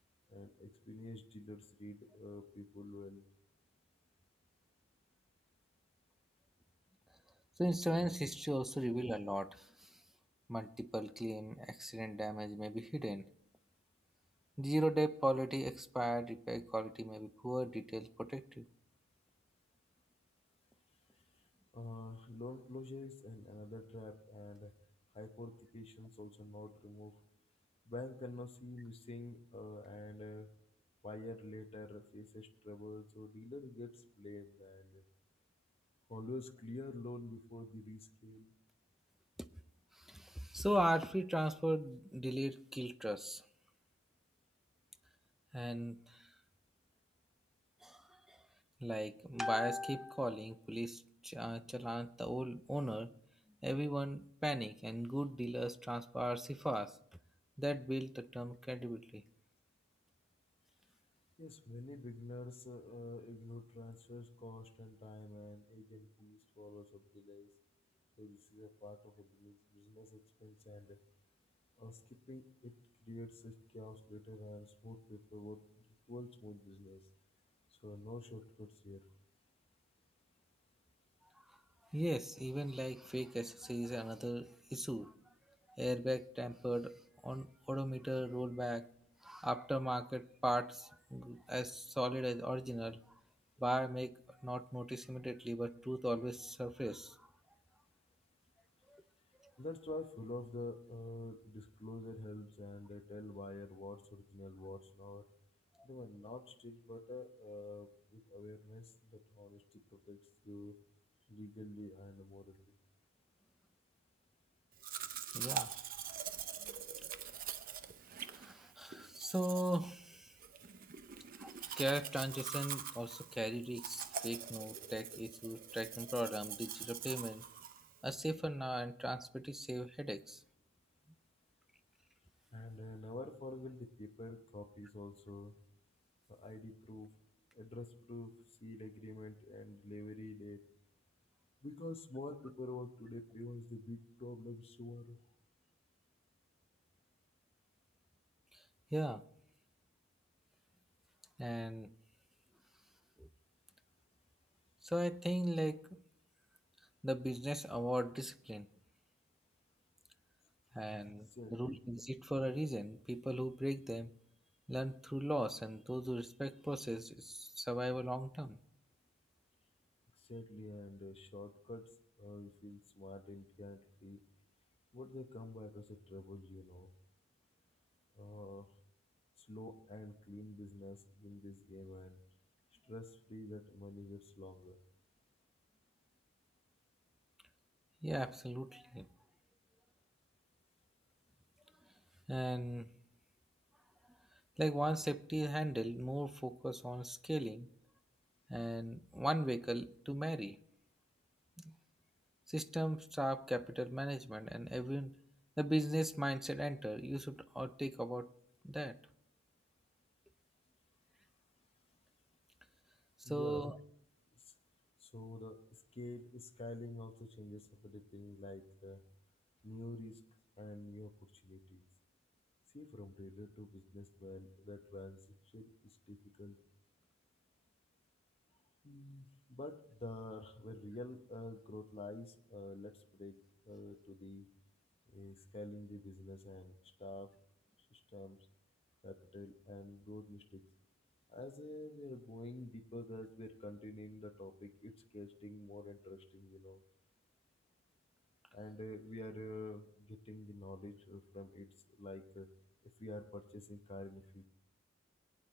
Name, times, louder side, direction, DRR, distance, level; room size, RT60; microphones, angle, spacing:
voice 1, 0.3-3.2 21.7-24.7 25.1-27.1 27.9-30.5 31.0-33.9 34.2-35.0 36.1-38.5 61.4-67.5 68.2-71.0 71.8-71.9 72.3-72.7 73.1-75.6 76.1-77.0 77.8-79.0 99.6-105.2 105.8-108.8 109.3-109.6 110.1-110.2 110.4-110.7 111.3-112.7 132.5-135.5 136.4-137.1 137.5-138.3 138.6-140.6 141.6-145.2 160.9-161.0 161.4-161.8 170.3-171.8 172.2-174.2 174.9-176.9 178.2-178.6 179.5-182.2 182.9-184.8 213.2-213.7 215.1-215.6 216.0-219.0 219.6-220.1 220.6-221.1 221.4-221.8 222.7-225.2 225.5-225.7 226.1-226.6 228.8-232.9 233.2-233.4 233.7-234.4 235.1-236.7 237.0-237.3 237.9-238.4 239.0-240.6 241.3-246.8 248.5-251.7 252.0-252.5 253.0-254.5, left 2 dB, 30° left, 5 dB, 0.8 m, -49 dB
voice 2, 7.6-9.9 10.5-13.2 14.6-18.7 40.1-43.4 45.5-46.2 47.8-48.0 48.3-48.4 48.8-53.1 53.6-56.9 57.6-59.2 81.9-85.1 85.8-86.9 87.2-88.9 89.2-93.0 93.6-94.1 94.4-97.1 115.3-115.7 116.6-116.7 118.3-120.3 121.4-127.4 128.0-130.4 148.9-149.2 151.4-151.9 153.2-153.3 154.8-155.8 157.0-158.7 160.7-164.1 164.7-168.6 188.0-189.1 192.3-192.9 194.6-197.7 198.5-200.6 201.6-201.7 202.5-205.2 205.6-208.3 208.6-209.0 213.3-213.7, equal, ahead, 11 dB, 0.4 m, -38 dB
Domestic sounds home sounds, 114.8-128.2, right 8 dB, 45° right, 0.6 m, -45 dB
22.5 x 8.9 x 3.2 m, 0.69 s
head